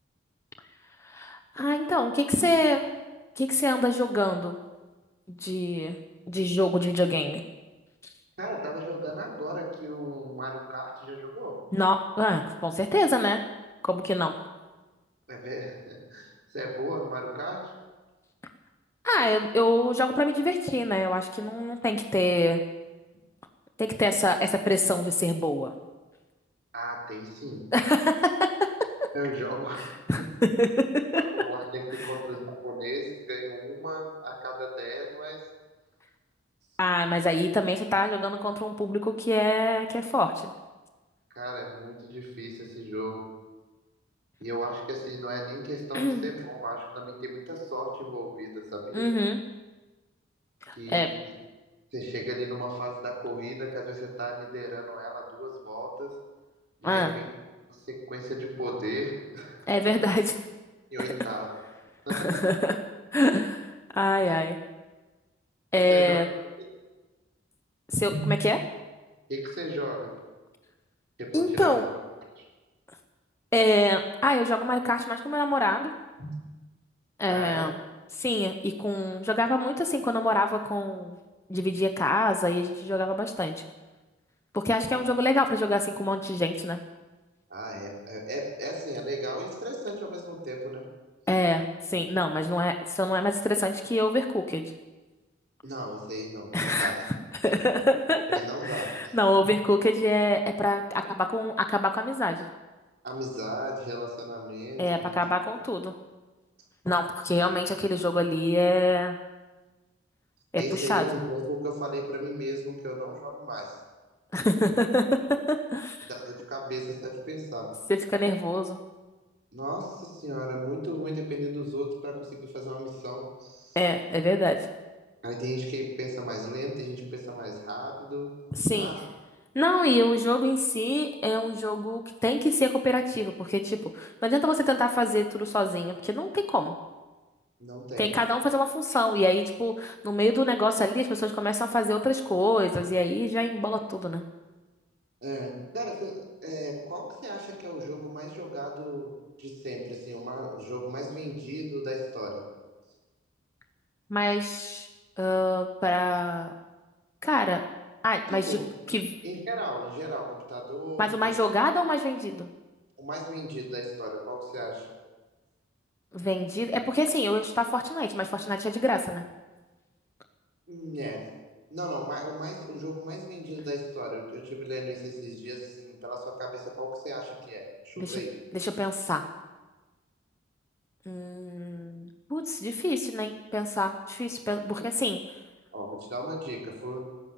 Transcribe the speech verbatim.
Ah, então, o que que você, o que que você anda jogando de, de jogo de videogame? Cara, eu tava jogando agora aqui o Mario Kart, já jogou? Não, ah, com certeza, né? Como que não? É, ver- Você é boa no Mario Kart? Ah, eu, eu jogo pra me divertir, né? Eu acho que não, não tem que ter, tem que ter essa, essa pressão de ser boa. Ah, tem sim. Eu jogo, jogo online aqui contra os japoneses, ganho uma a cada dez, mas Ah, mas aí também você tá jogando contra um público que é, que é forte. cara, é muito difícil esse jogo. E eu acho que assim, não é nem questão de ser bom, eu acho que também tem muita sorte envolvida, sabia? Uhum. Que É, você chega ali numa fase da corrida que às vezes você tá liderando ela duas voltas, de repente, ah, uma sequência de poder é verdade. em oitavo. Ai, ai. Você joga? O Seu, como é que é? que que você joga? Tipo, tirando Então, Mario Kart. é, ah, eu jogo Mario Kart mais com meu namorado. Ah, é? É, sim, e com. Jogava muito assim quando eu morava com. Dividia casa e a gente jogava bastante. Porque acho que é um jogo legal pra jogar assim com um monte de gente, né? Ah, é, é, é, é assim, é legal e estressante ao mesmo tempo, né? É, sim, não, mas não é, só não é mais estressante que Overcooked. Não, esse aí não, não dá. Esse aí não dá. Não, Overcooked é, é pra acabar com, acabar com a amizade. Amizade, É pra relacionamento. acabar com tudo. Não, porque realmente aquele jogo ali é, é Esse aí é puxado. um jogo que eu falei pra mim mesmo que eu não jogo mais. Dá dor de cabeça só de pensar. Você fica nervoso. Nossa senhora, é muito ruim depender dos outros pra conseguir fazer uma missão. É, é verdade. Aí tem gente que pensa mais lento, tem gente que pensa mais rápido. Sim. Ah, Não, e o jogo em si é um jogo que tem que ser cooperativo, porque, tipo, não adianta você tentar fazer tudo sozinho, porque não tem como. não Tem tem. cada um fazer uma função, e aí, tipo, no meio do negócio ali, as pessoas começam a fazer outras coisas, e aí já embola tudo, né? É. Cara, cê- é, qual que você acha que é o jogo mais jogado de sempre, assim, o, ma- o jogo mais vendido da história? Mas, ah, pra. Cara. Ah, mas de Tipo, em que. geral, em geral, Mas computador, o mais P C, jogado ou o mais vendido? o mais vendido da história, qual que você acha? Vendido. É porque assim, eu está Fortnite, mas Fortnite é de graça, né? Hum, É. Não, não, ma- o mais, o jogo mais vendido da história. Eu, eu tive lendo isso esses dias, assim, pela sua cabeça, qual que você acha que é? Chuta Deixa, aí. deixa eu pensar. Hum, putz, difícil, né? Pensar. Difícil, pe- porque assim. Ó, vou te dar uma dica.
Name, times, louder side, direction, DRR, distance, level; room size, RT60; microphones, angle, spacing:
voice 1, 1.0-2.8 3.4-4.6 5.3-6.0 6.3-7.4 11.7-13.4 13.8-14.4 19.0-22.6 23.8-25.7 27.7-28.3 30.1-30.7 31.1-31.2 32.0-32.1 36.8-40.5 45.9-46.2 48.9-49.4 50.7-51.1 56.8-57.1 59.7-60.2 62.1-62.7 63.1-63.7 63.9-64.6 65.7-66.3 67.9-68.6 71.3-71.8 73.5-75.9 77.2-77.8 78.1-81.2 81.5-83.6 84.5-86.8 91.3-94.6 96.5-97.1 97.4-102.4 104.8-105.9 106.8-109.1 110.5-111.0 114.3-115.0 115.5-116.1 117.9-118.8 123.8-124.6 128.6-128.9 129.5-136.7 138.0-144.2 154.1-154.9 155.2-156.5 157.2-157.6 158.0-158.6 158.9-159.1 161.0-162.5 166.1-169.2 178.0-178.2 178.5-179.2 181.1-185.2, left 1 dB, 15° left, 6 dB, 0.8 m, -26 dB
voice 2, 8.4-11.6 15.3-17.7 26.7-27.6 29.1-29.9 31.1-35.4 41.4-43.2 44.4-49.1 50.7-51.3 51.9-56.1 56.8-57.3 57.9-59.9 60.9-61.5 62.1-62.4 64.2-64.4 65.9-66.2 66.6-66.7 68.1-68.3 69.3-70.1 71.2-71.9 72.4-72.5 76.2-76.3 77.3-77.6 84.9-85.1 87.5-90.9 95.6-97.0 98.3-99.1 99.4-99.5 103.0-105.3 110.6-113.7 116.1-117.7 119.5-123.8 125.2-128.3 128.7-129.0 137.6-138.1 145.2-149.1 149.4-152.4 158.3-158.7 159.2-161.4 163.0-164.9 170.7-171.3 171.7-178.3 185.7-187.0, equal, 55° right, -1 dB, 3.8 m, -35 dB
18.5 x 10.5 x 7.0 m, 1.2 s
head